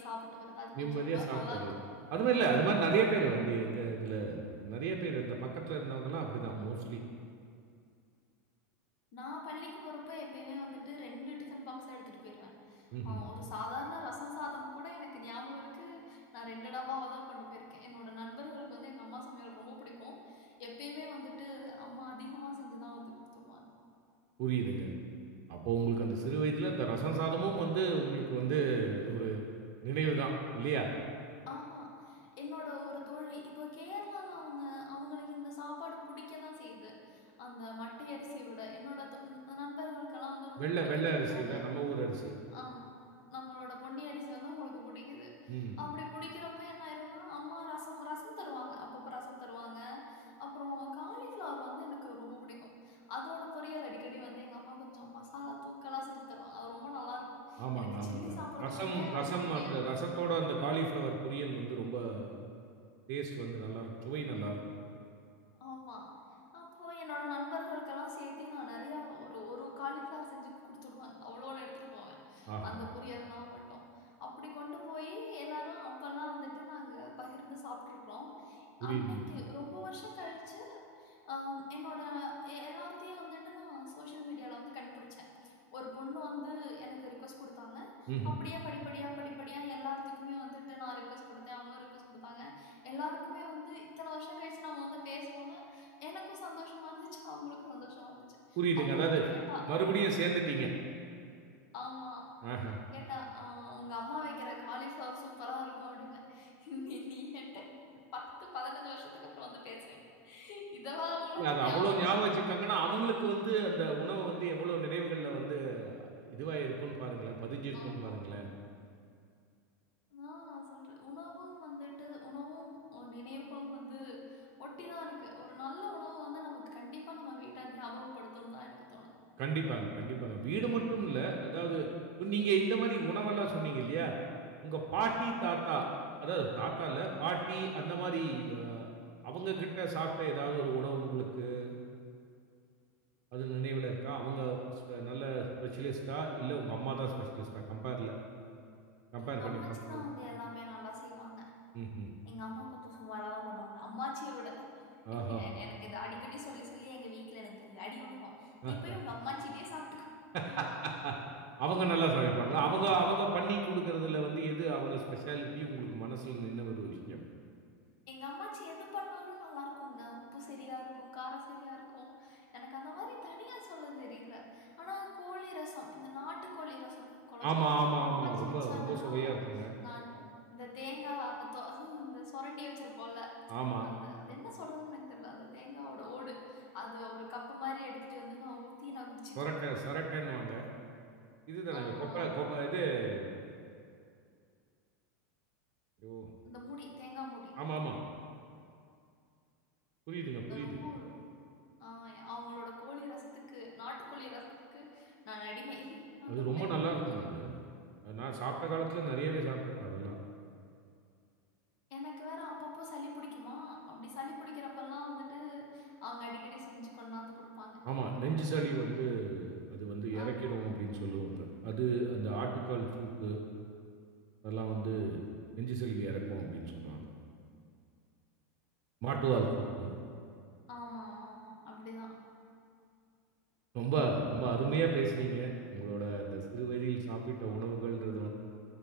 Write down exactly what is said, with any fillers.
சாப்பிட்டோம். அது நிம்மதியா கொஞ்சம் சாப்பிடுறது. நல்லாருக்கும். அதுவும் இல்ல. அது மாரி நெறைய பேர் வந்து எங்க இதுல நெறைய பேர் இந்த பக்கத்துல இருந்தவங்கலாம் அப்படிதான் மோஸ்ட்லி. நான் பள்ளிக்கு போறப்ப எப்பயுமே வந்துட்டு ரெண்டு டிஃபன் பாக்ஸா எடுத்துட்டு போயிருவேன். அ ம்ஹ்ம். ஒரு சாதாரண ரசம் சாதம் கூட எனக்கு ஞாபகம் இருக்கு. நான் ரெண்டு டப்பாவா தான் கொண்டு போயிருக்கேன். என்னோட நண்பர்களுக்கு வந்து எங்க அம்மா சமையல் ரொம்ப பிடிக்கும். எப்பயுமே வந்துட்டு அம்மா அதிகமா செஞ்சு தான் வந்து குடுத்துருவாங்க. புரியுதுங்க. அப்போ உங்களுக்கு அந்த சிறு வயதில இந்த ரசம் சாதமும் வந்து உங்களுக்கு வந்து ஒரு நினைவு தான் இல்லையா? ஆமா. என்னோட ஒரு தோழி இப்போ கேரளால அவங்க அவங்களுக்கு இந்த சாப்பாடு பிடிக்க தான் செய்யுது. அந்த மட்டை அரிசிய விட. என்னோட தோ நண்பர்களுக்கெல்லாம் வந்து ரொம்ப வெள்ள வெள்ள பிடிக்குது. அரிசி இல்ல, அது நம்ம ஊர் அரிசி. ஆமா. நம்மளோட பொன்னி அரிசி வந்து அவங்களுக்கு பிடிக்குது. ம். அப்படி பிடிக்கிறப்ப என்ன ஆயிரும்னா, அம்மா ரசம் ரசம் தருவாங்க. அப்பப்ப ரசம் தருவாங்க. அப்புறம் காலிஃப்ளவர் வந்து எனக்கு ரொம்ப பிடிக்கும். அதோட பொரியல் அடிக்கடி வந்து எங்க அம்மா கொஞ்சம் மசாலா தூக்கலா செஞ்சு தருவாங்க. அது ரொம்ப நல்லாருக்கும். ஆமாங்க, எனக்கு சில்லி ஆமாங்க. ரசம் சாப்பிடுறதுனாலே எனக்கு ரசம் அந்த பிடிக்காது. ரசத்தோட அந்த காலிஃப்ளவர் பொரியல் வந்து ரொம்ப டேஸ்ட் வந்து நல்லாருக்கும். சுவை நல்லாருக்கும். ஆமா. அப்போ என்னோட நண்பர்களுக்கெல்லாம் சேர்த்து நான் நெறையா ஒரு ஒரு காலிஃப்ளவர் செஞ்சு குடுத்துடுவேன். அவ்வளோன்னு எடுத்துட்டு போவேன். ஆஹா! அந்த பொரியல்லாம் மட்டும். அப்படி கொண்டு போய் எல்லாரும் அப்பலாம் வந்துட்டு நாங்க பகிர்ந்து சாப்ட்டுருக்கிறோம். அன்னைக்கு புரியுதுங்க. ரொம்ப வருஷம் கழிச்சு, அ என்னோட எ எல்லாத்தையும் வந்துட்டு நான் சோஷியல் மீடியால வந்து கண்டுபிடிச்சேன். ஒரு பொண்ணு வந்து எனக்கு ரிக்வெஸ்ட் குடுத்தாங்க. ம்ஹ்ம். அப்படியே படிப்படியா, படிப்படியா எல்லாத்துக்குமே வந்துட்டு நான் ரிக்வெஸ்ட் குடுத்தேன். அவங்களும் ரிக்வெஸ்ட் குடுத்தாங்க. எல்லாருக்குமே வந்து இத்தன வருஷம் கழிச்சு நம்ம வந்து பேசுவோம்னு எனக்கும் சந்தோஷமா இருந்துச்சு. அவங்களுக்கும் சந்தோஷமா இருந்துச்சு. புரியுதுங்க. அப்போ அதாவது வந்து கேட்டா மறுபடியும் சேர்ந்துட்டீங்க. ஆமா. ஆஹ. கேட்டா, "அ உங்க அம்மா வைக்கிற காலிஃப்ளவர் சூப்பரா இருக்கும்" அப்படின்னேன். "நீ நீ என்ட்ட பத்து, பதினஞ்சு வருஷத்துக்கு அப்புறம் வந்து பேசுறீங்க. இதவா இல்ல உங்களுக்கு அது அவ்வளோ ஞாபகம் ஞாபகம் வச்சிருக்கு?" வச்சிருக்காங்கன்னா, அவங்களுக்கு வந்து அந்த உணவு வந்து எவ்வளோ நினைவுகள்ல வந்து இதுவா இருக்கும்னு பாருங்களேன். பதிஞ்சிருக்கும்னு ஆமா. பாருங்களேன். நான் சொல்றேன். உணவும் வந்துட்டு உணவும் அ நினைவுகளும் வந்து ஒட்டி தான் இருக்கு. ஒரு நல்ல உணவு வந்து நமக்கு கண்டிப்பா நம்ம வீட்ட ஞாபகப்படுத்தும்னு தான் எனக்கு தோணுது. கண்டிப்பாங்க, கண்டிப்பாங்க. வீடு மட்டும் இல்ல. அதாவது நீங்க இந்த மாரி உணவெல்லாம் சொன்னீங்க இல்லையா? உங்க பாட்டி, தாத்தா அதாவது தாத்தா இல்ல, பாட்டி அந்த மாரி அ அவங்க கிட்ட சாப்பிட்ட ஏதாவது ஒரு உணவு உங்களுக்கு அது நினைவுல இருக்கா? அவங்க ஸ்பெ நல்ல ஸ்பெஷலிஸ்ட்டா? இல்ல உங்க அம்மா தான் ஸ்பெஷலிஸ்ட்டா? கம்பேர்ல கம்பேர் பண்ணி அம்மாச்சி தான் பார்க்கும்போது. வந்து எல்லாமே நல்லா செய்வாங்க. ம்ஹ்ம். எங்க அம்மா கொஞ்சம் சுமாரா தான் பண்ணுவாங்க. அம்மாச்சிய விட. எ ஆஹா! எனக்கு இத அடிக்கடி சொல்லி சொல்லி எங்க வீட்ல எனக்கு அடி விழும். "நீ போய் உங்க அம்மாச்சிட்டயே சாப்ட்டுக்கோ." அவங்க நல்லா சமைப்பாங்க. அவங்க அவங்க பண்ணி குடுக்குறதுல வந்து எது அவங்க ஸ்பெஷாலிட்டி உங்களுக்கு மனசுல நின்ன ஒரு விஷயம்? எங்க அம்மாச்சி எது பண்ணாலும் நல்லாருக்குங்க. உப்பு சரியா இருக்கும், காரம் சரியா இருக்கும். எனக்கு அந்த மாரி தனியா சொல்ல தெரியல. ஆனா கோழி ரசம், இந்த நாட்டுக்கோழி ரசம் குழம்பு ஆமா, ஆமா, ஆமா. அம்மாச்சி ரொம்ப ரொம்ப வச்சாங்கன்னா, சுவையா இருக்குங்க. நான் இந்த தேங்கா தொ இந்த சொரண்டி வச்சிருப்போம்ல, ஆமா. அந்த என்ன சொல்றதுன்னு எனக்கு தெரியல. அந்த தேங்காவோட ஓடு, அது ஒரு கப்பு மாரி எடுத்துட்டு வந்து நான் ஊத்தி நான் குடிச்சிட்டுருப்பேன். சொரட்ட சொரட்டன்னுவாங்க. இதுதானங்க ஆமா. கொப்ப கொப்ப இது ஐயோ! இந்த மூடி, தேங்கா மூடி. ஆமாமா. புரியுதுங்க, புரியுது. ரொம்ப ஒரு ஆ அவங்களோட கோழி ரசத்துக்கு, நாட்டுக்கோழி ரசத்துக்கு நான் அடிமை. அது அந்த ரொம்ப மாரி. நல்லா இருக்குங்க அது. அது நான் சாப்பிட்ட காலத்துல நெறையவே சாப்பிட்டுருக்கேன் அதெல்லாம். எனக்கு வேற அப்பப்போ சளி பிடிக்குமா, அப்படி சளி பிடிக்கிறப்பலாம் வந்துட்டு அவங்க அடிக்கடி செஞ்சு கொண்டாந்து குடுப்பாங்க. ஆமா. நெஞ்சு சளி வந்து அது வந்து ஆமா. இறக்கிடும் அப்படின்னு சொல்லுவாங்க. அது அந்த ஆட்டுக்கால் சூப்பு அதெல்லாம் வந்து நெஞ்சு சளிய இறக்கும் அப்படின்னு சொல்லுவாங்க. மாட்டுவால் சூப்பு. ஆமா, ஆமா. அப்படிதான். ரொம்ப ரொம்ப அருமையா பேசுனீங்க. உங்களோட அந்த சிறு வயதில் சாப்பிட்ட உணவுகள்ன்றது வந்து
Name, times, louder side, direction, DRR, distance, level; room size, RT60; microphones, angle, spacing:
voice 1, 0.0-1.7 3.0-3.3 9.1-23.7 31.5-41.6 42.5-42.9 43.3-59.8 65.6-66.1 66.5-99.6 101.7-102.3 102.9-107.7 108.1-112.1 117.7-118.2 120.1-129.1 149.2-151.5 152.2-154.7 155.1-160.1 160.4-160.8 168.1-177.6 178.0-179.3 179.8-180.3 180.5-183.3 183.8-189.5 191.7-192.3 196.4-197.5 200.5-201.2 201.8-206.7 208.5-208.8 211.9-219.0 220.1-220.6 230.7-232.2, left 3 dB, 55° left, 0 dB, 1.4 m, -44 dB
voice 2, 0.8-1.7 2.1-7.0 12.9-13.2 24.4-24.9 25.5-29.4 29.8-30.9 40.6-42.3 45.5-45.8 57.6-62.4 63.1-64.6 72.5-72.7 78.8-79.3 88.1-88.4 98.6-99.2 99.7-100.7 102.4-102.8 111.4-118.5 129.4-131.9 132.2-134.2 134.6-135.9 136.2-138.9 139.2-141.8 143.3-148.1 149.1-150.0 151.7-152.1 155.0-155.5 158.6-159.0 160.3-161.1 161.6-167.2 177.4-179.7 183.5-183.9 189.4-190.7 191.5-193.3 196.0-196.3 197.6-198.0 200.1-200.8 206.3-207.5 208.0-210.1 217.8-223.4 224.4-225.3 225.6-227.1 229.0-229.9 233.7-238.3, right 5 dB, 55° right, 1 dB, 0.7 m, -34 dB
6.6 x 4.2 x 6.2 m, 2.3 s
hypercardioid pair, 100°, 9 cm